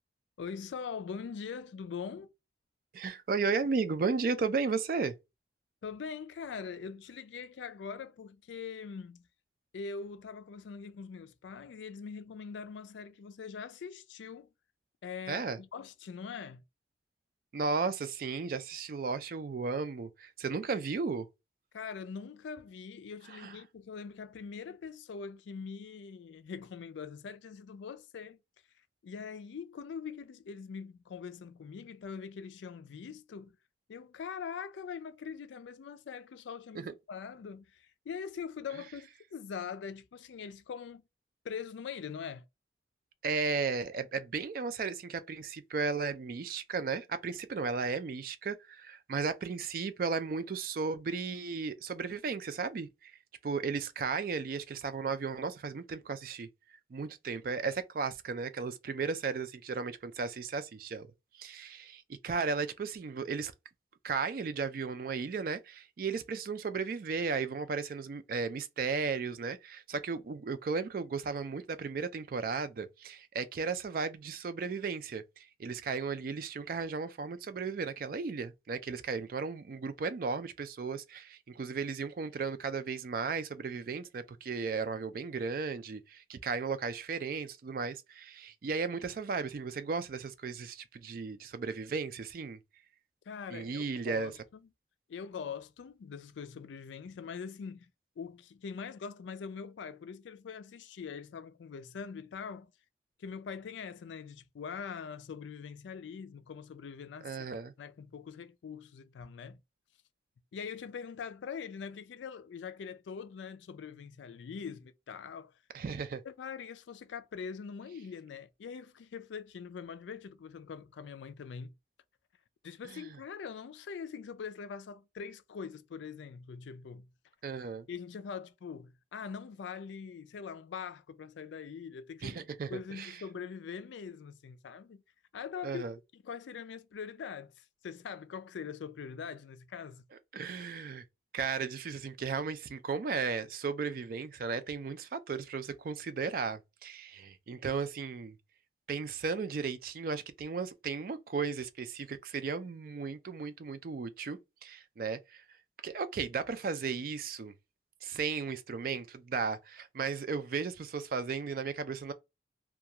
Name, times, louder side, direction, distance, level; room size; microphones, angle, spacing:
voice 1, 0.4-2.3 5.8-9.2 9.7-14.5 15.0-16.6 21.7-28.4 29.0-33.5 33.9-41.0 41.4-42.4 93.3-94.7 95.1-97.9 98.2-102.7 103.2-107.5 107.8-109.6 110.5-115.5 115.9-116.0 116.2-121.7 122.6-127.1 127.9-132.4 132.7-135.0 135.3-135.9 136.1-140.0, left 6 dB, 85° left, 0.3 m, -43 dB
voice 2, 2.9-5.1 15.3-15.6 17.5-21.3 23.4-23.5 36.7-36.9 43.2-53.1 53.4-56.5 56.9-61.1 61.4-63.5 64.0-92.6 93.5-94.3 107.2-107.7 115.7-116.2 122.9-123.1 127.4-127.9 132.2-133.1 135.6-135.9 140.3-141.0 141.3-148.4 148.9-155.4 155.8-157.5 158.0-162.1, right 5 dB, 50° right, 0.3 m, -35 dB
2.3 x 2.2 x 2.8 m
head